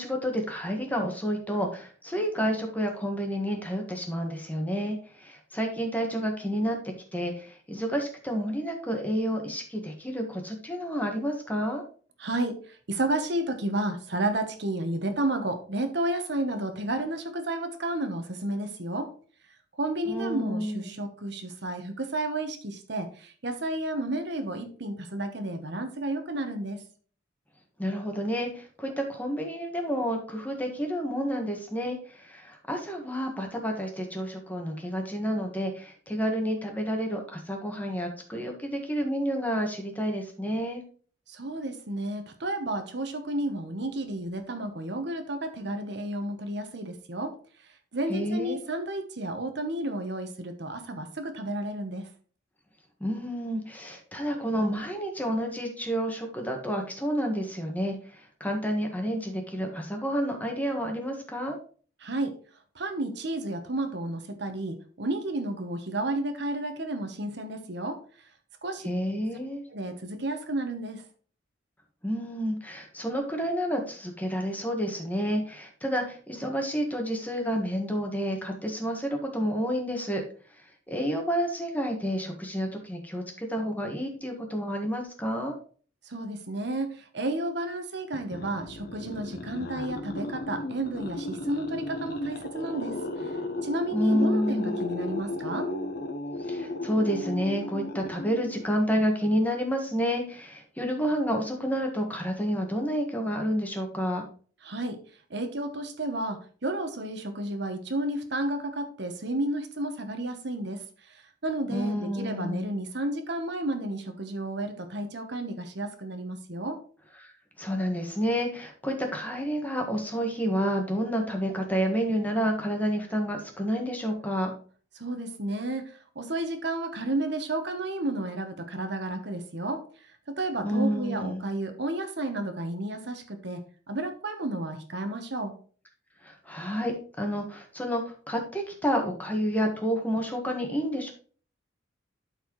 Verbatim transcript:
仕事で帰りが遅いと、つい外食やコンビニに頼ってしまうんですよね。最近体調が気になってきて、忙しくても無理なく栄養を意識できるコツっていうのはありますか？はい。忙しい時はサラダチキンやゆで卵、冷凍野菜など手軽な食材を使うのがおすすめですよ。コンビうニでも主ん。食、主菜、副菜を意識して野菜や豆類を一品足すだけでバランスが良くなるんです。なるほどね。こういったコンビニでも工夫できるもんなんですね。朝はバタバタして朝食を抜けがちなので、手軽に食べられる朝ごはんや作り置きできるメニューが知りたいですね。そうですね。例えば朝食にはおにぎり、ゆで卵、ヨーグルトが手軽で栄養も取りやすいですよ。前へ日にえ。サンドイッチやオートミールを用意すると朝はすぐ食べられるんです。うーん、ただこの毎日同じ朝食だと飽きそうなんですよね。簡単にアレンジできる朝ごはんのアイデアはありますか？はい。パンにチーズやトマトを乗せたり、おにぎりの具を日替わりで変えるだけでも新鮮ですよ。少しへするえ、だけで続けやすくなるんです。うーん、そのくらいなら続けられそうですね。ただ、忙しいと自炊が面倒で買って済ませることも多いんです。栄養バランス以外で食事の時に気をつけた方がいいっていうことはありますか？そうですね。栄養バランス以外では、食事の時間帯や食べ方、塩分や脂質の取り方も大切なんです。ちなみうーに、どの点が気になりますん。か？そうですね。こういった食べる時間帯が気になりますね。夜ご飯が遅くなると体にはどんな影響があるんでしょうか？はい。影響としては、夜遅い食事は胃腸に負担がかかって睡眠の質も下がりやすいんです。なのうーで、できれば寝るん、に、さんじかんまえまえまでに食事を終えると体調管理がしやすくなりますよ。そうなんですね。こういった帰りが遅い日は、どんな食べ方やメニューなら体に負担が少ないんでしょうか？そうですね。遅い時間は軽めで消化のいいものを選ぶと体が楽ですよ。例えばうー豆腐やおん。かゆ、温野菜などが胃に優しくて、脂っこいものは控えましょう。はい。あの、その買ってきたお粥や豆腐も消化にいいんでしょ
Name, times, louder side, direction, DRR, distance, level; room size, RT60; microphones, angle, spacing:
voice 1, 0.0-11.8 20.1-20.9 27.8-40.8 48.1-48.6 53.0-61.6 68.8-69.6 72.0-80.2 80.9-85.6 93.9-94.9 96.5-104.2 111.7-112.6 117.2-117.3 117.6-124.5 130.6-131.4 136.2-141.1, equal, 10° left, 2 dB, 1.5 m, -29 dB
voice 2, 12.2-19.1 19.8-26.8 41.3-47.3 47.9-52.1 62.0-62.3 62.7-68.0 68.6-68.9 69.7-71.0 86.0-93.0 93.2-93.3 93.6-95.7 104.6-105.0 105.3-110.8 111.4-116.8 125.0-129.8 130.3-133.6 133.9-135.5, right 1 dB, 65° right, 7 dB, 1.1 m, -32 dB
sound 1, 88.1-99.2, left 2 dB, 55° left, 1.2 m, -35 dB
12.0 x 4.5 x 3.1 m, 0.42 s
head